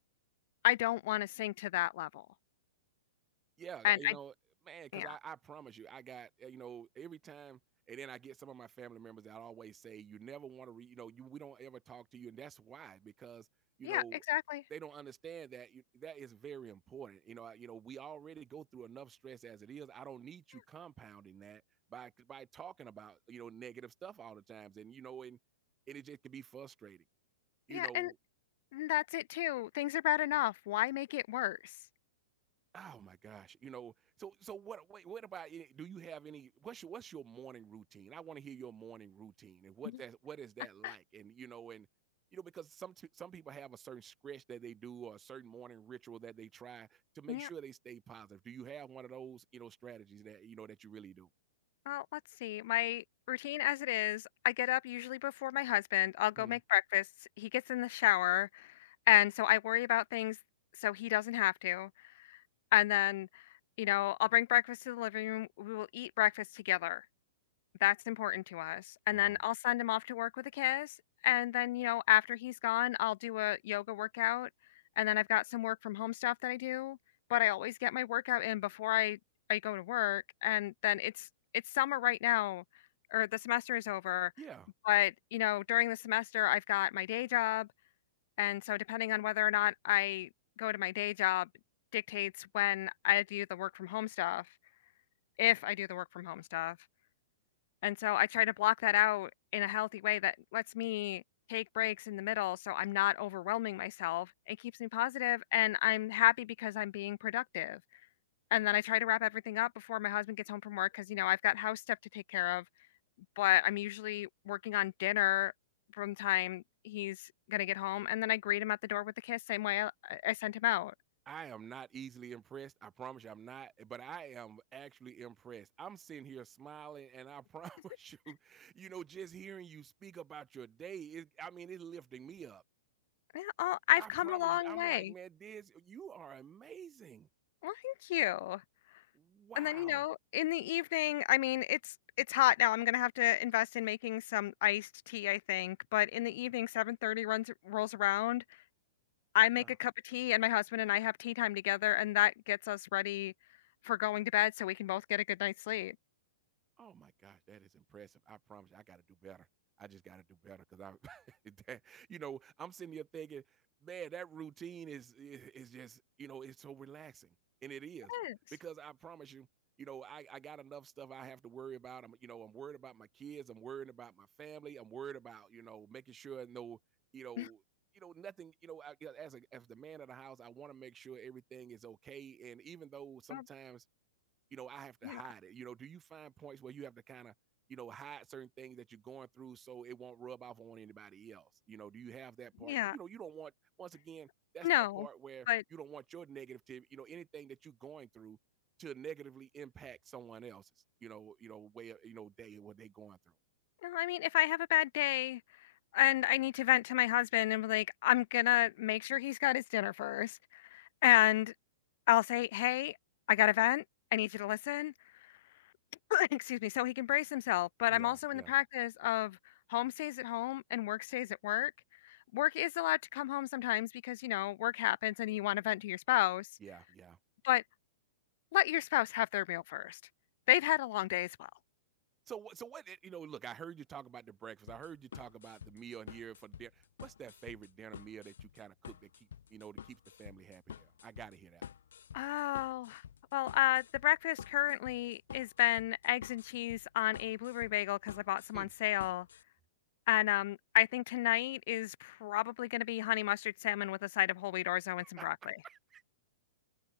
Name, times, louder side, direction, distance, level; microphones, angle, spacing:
voice 1, 0.6-2.2 3.8-4.1 4.9-5.1 13.9-14.6 27.7-28.1 28.7-31.7 40.8-40.9 47.3-47.5 51.9-57.1 57.4-58.7 59.1-60.4 60.8-61.9 62.3-62.4 62.7-63.4 63.8-67.0 67.8-70.9 71.2-74.5 75.0-77.0 77.3-79.2 79.5-81.3 81.5-82.6 83.1-84.3 84.8-87.7 88.4-90.3 90.6-91.5 91.9-94.4 95.4-96.8 97.8-101.2 101.5-107.8 108.5-112.6 113.4-115.5 116.0-120.9 133.3-135.1 137.6-138.6 139.6-148.4 149.3-153.3 153.8-156.0 168.1-168.3 177.4-177.5 183.3-183.4 185.0-185.2 192.6-193.0 194.6-195.1 195.5-195.6 203.8-205.4 205.9-211.5 212.1-213.0 213.3-213.8 214.1-214.9 216.1-219.4 219.7-221.7 222.0-226.5 227.4-227.6 228.5-230.0 230.5-231.5 242.1-243.0 243.3-249.3 250.1-255.6, left 17 dB, 50° left, 0.3 m, -31 dB
voice 2, 3.6-4.3 4.6-7.6 7.9-13.5 13.8-14.2 14.7-21.6 21.9-25.4 25.9-27.0 27.7-28.2 32.7-41.9 42.3-51.3 56.4-56.6 69.1-69.4 84.4-84.7 121.3-132.6 134.0-137.3 139.1-140.0 149.5-149.7 156.8-159.5 159.8-167.3 167.6-168.1 168.5-169.5 169.8-176.8 177.1-177.6 177.9-183.8 184.5-187.3 187.7-193.5 193.8-194.3 194.5-194.7 195.0-198.4 198.8-200.7 201.0-203.3 217.9-218.5 226.6-227.2 232.3-241.7 248.5-248.7 255.0-256.0, right 8 dB, 15° right, 0.4 m, -49 dB
sound 1, 234.7-249.4, left 8 dB, 90° left, 1.0 m, -50 dB
hypercardioid pair, 160°, 0 cm